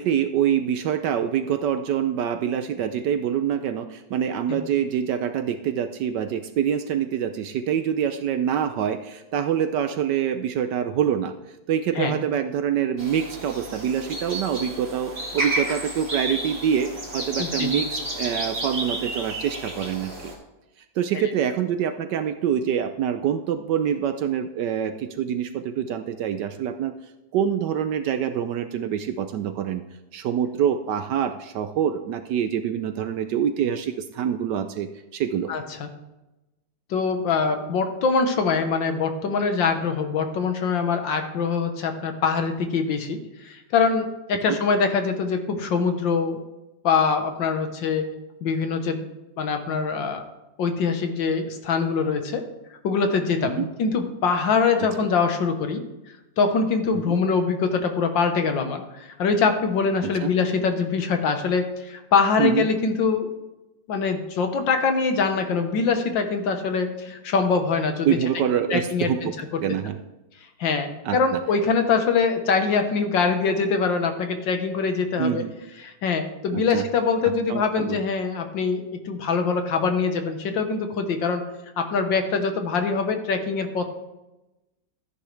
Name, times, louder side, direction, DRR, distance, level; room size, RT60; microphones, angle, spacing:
voice 1, 0.0-11.3 11.7-20.3 21.0-26.9 27.3-29.8 30.1-35.5 44.5-44.6 53.6-53.7 56.9-57.2 60.2-60.3 62.4-62.7 68.0-70.0 71.0-71.4 75.2-75.5 76.5-76.8 77.5-78.0, right 9 dB, 70° right, 9 dB, 1.1 m, -25 dB
sound 1, 13.0-20.3, right 1 dB, 30° right, 2.5 m, -31 dB
voice 2, 17.4-17.7 21.1-21.2 35.5-35.9 36.9-46.4 46.8-48.1 48.4-49.1 49.4-50.2 50.6-52.4 52.8-55.8 56.4-63.3 63.9-68.2 68.7-69.3 70.6-75.4 75.8-81.4 81.8-83.9, left 5 dB, 70° left, 6 dB, 1.8 m, -23 dB
13.5 x 9.8 x 3.3 m, 0.99 s
omnidirectional pair, 2.2 m